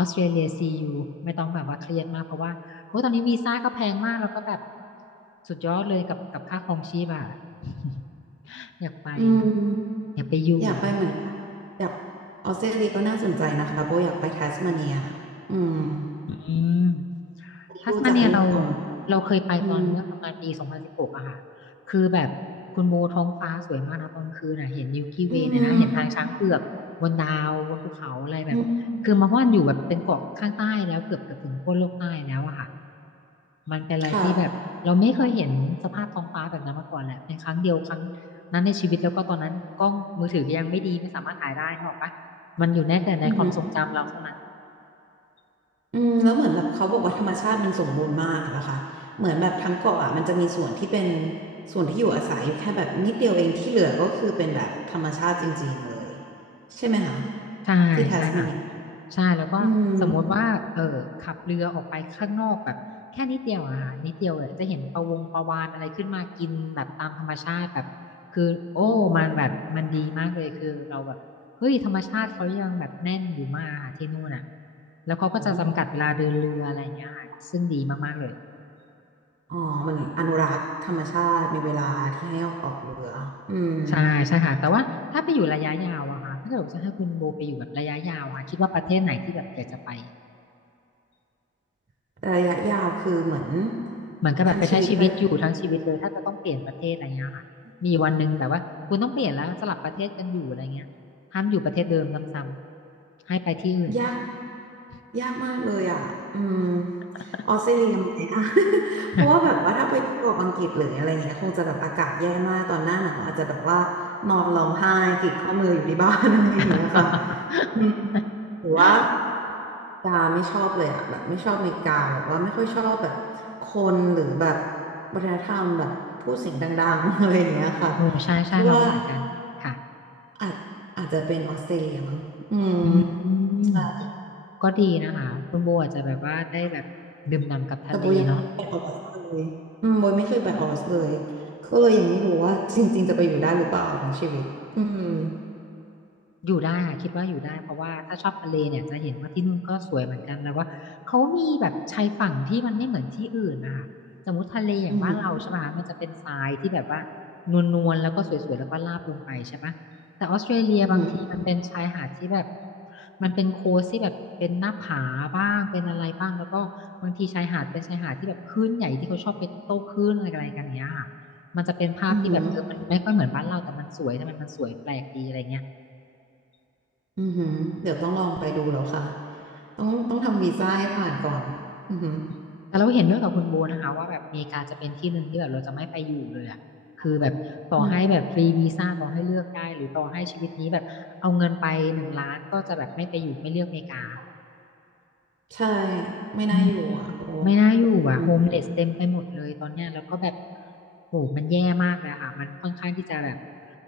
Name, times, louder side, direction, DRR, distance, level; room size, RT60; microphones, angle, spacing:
voice 1, 0.0-4.6 5.5-6.1 6.5-7.3 7.6-8.0 8.5-9.5 10.2-10.9 16.3-17.1 17.5-18.6 19.1-21.4 21.9-22.3 22.7-26.6 27.0-28.6 29.0-31.2 31.4-32.7 33.7-34.5 34.8-38.1 38.5-42.1 42.6-44.3 57.7-58.5 59.1-59.7 60.0-62.7 63.1-67.8 68.3-71.2 71.6-74.4 75.1-77.3 77.5-78.3 83.9-90.1 94.2-97.4 97.8-98.6 98.9-100.8 101.3-102.6 103.3-104.0 107.3-107.4 109.1-109.3 116.6-117.0 117.5-117.9 118.8-119.0 128.0-129.2 129.6-129.8 132.8-133.9 134.6-136.8 137.3-138.4 146.4-153.9 154.3-157.0 157.5-159.7 160.2-162.4 162.9-164.1 164.4-166.7 167.0-169.3 169.7-171.1 171.5-172.4 172.7-175.6 182.7-186.6 187.0-187.3 187.7-194.2 196.5-197.1 197.4-200.3 201.1-203.4, left 5 dB, 75° left, 11 dB, 0.4 m, -25 dB
voice 2, 9.2-9.8 10.6-11.3 11.8-11.9 12.4-15.2 15.5-16.1 17.7-18.7 19.6-20.0 25.3-25.9 28.5-29.1 34.0-34.4 41.8-41.9 43.2-43.5 45.9-51.3 51.7-56.2 56.7-57.2 58.1-58.5 59.6-60.1 68.8-69.2 75.5-75.6 79.5-84.1 92.2-93.8 94.5-95.1 103.9-104.1 105.1-106.1 106.3-106.9 107.2-113.9 114.2-117.1 117.8-117.9 118.6-119.1 120.0-123.1 123.6-124.6 125.1-125.9 126.2-128.0 128.5-128.9 130.4-130.5 131.0-132.2 132.5-133.1 133.7-133.9 137.9-138.3 138.6-139.5 139.8-141.2 141.6-144.4 144.7-145.4 154.9-155.2 160.8-161.1 172.1-172.5 177.2-179.1 179.8-181.5 181.9-182.2 187.8-188.0 194.2-194.3 195.5-197.0 197.3-197.5 198.2-198.3, right 3 dB, 45° right, 4 dB, 0.5 m, -23 dB
14.0 x 8.3 x 3.9 m, 2.8 s
head